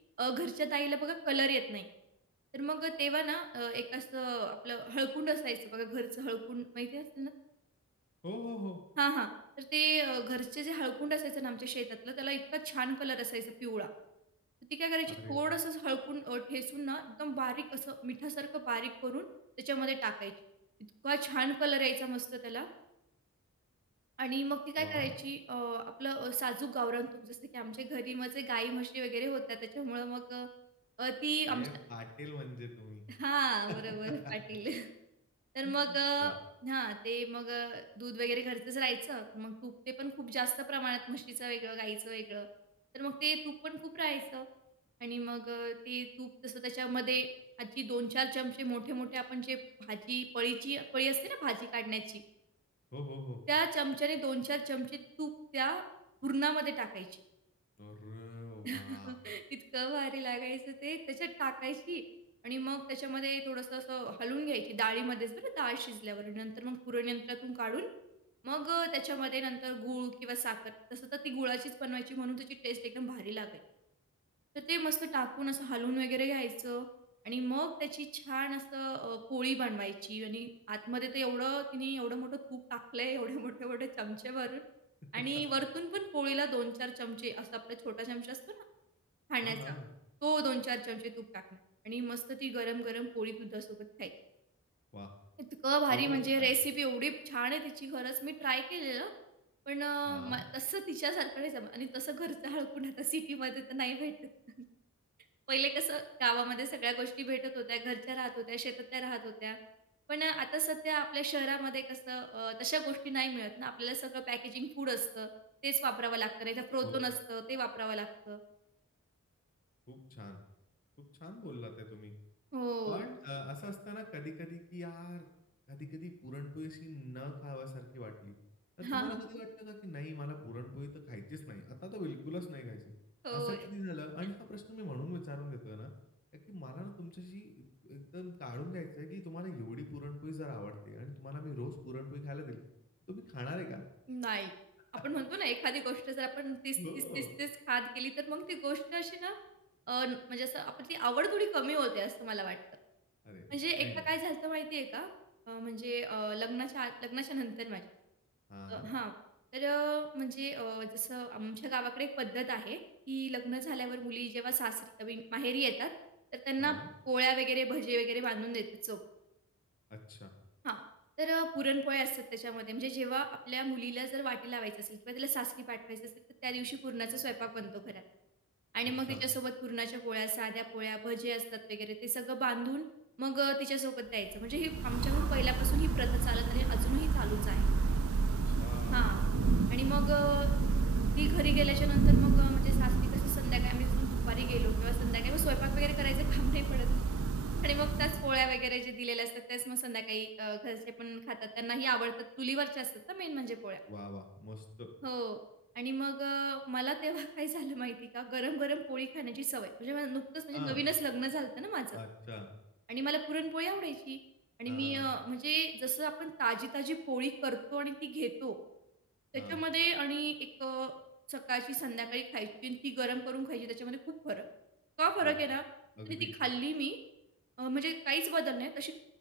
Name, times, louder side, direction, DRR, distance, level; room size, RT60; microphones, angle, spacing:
voice 1, 0.2-1.9 2.5-7.3 9.0-9.3 9.6-13.9 14.7-19.3 19.6-20.3 21.0-22.7 24.2-30.5 31.0-31.7 33.1-34.9 35.5-36.3 36.6-42.5 42.9-44.5 45.0-47.3 47.6-52.2 53.5-55.8 56.2-57.1 58.6-62.0 62.4-67.9 68.4-73.5 74.5-76.9 77.2-84.6 85.1-88.6 89.3-89.6 90.2-91.4 91.8-94.1 95.6-99.1 99.7-104.1 105.5-109.6 110.1-115.3 115.6-118.4 122.5-123.1 128.8-129.2 133.2-133.6 144.1-144.5 145.0-146.8 147.1-149.4 149.9-152.6 153.5-155.1 155.5-157.8 158.7-159.1 159.5-162.8 163.1-165.9 166.3-166.8 167.1-169.0 170.6-170.8 171.2-176.1 176.4-178.0 178.7-182.8 183.2-187.6 188.9-189.2 189.7-190.5 191.2-196.9 197.6-203.8 205.0-205.4 205.7-212.0 212.9-214.2 214.6-218.6 219.3-220.9 221.3-224.0 224.2-224.5 225.0-225.6 226.1-227.0 227.6-228.9, right 4 dB, 40° right, 9 dB, 1.0 m, -35 dB
voice 2, 8.2-8.8 15.1-15.4 24.8-25.1 31.5-33.0 33.7-33.8 34.0-34.3 35.6-36.4 52.9-53.4 57.8-59.1 89.4-89.9 94.9-95.1 95.9-96.5 100.1-100.4 116.8-116.9 119.9-120.4 121.0-122.1 122.9-125.3 125.7-128.4 128.8-132.9 133.3-135.9 136.3-142.6 143.1-143.8 145.3-145.5 146.8-147.3 153.2-154.1 158.5-158.9 166.6-166.9 169.9-170.3 179.1-179.2 188.3-189.0 203.8-204.9 210.5-210.8 211.9-212.5 214.7-215.1 219.3-219.6 225.2-225.3 226.0-226.3, left 1 dB, 40° left, 5 dB, 2.0 m, -44 dB
Thunder / Rain, 184.4-198.7, right 4 dB, 70° right, 0.5 m, -29 dB
15.0 x 11.5 x 5.3 m, 0.82 s
head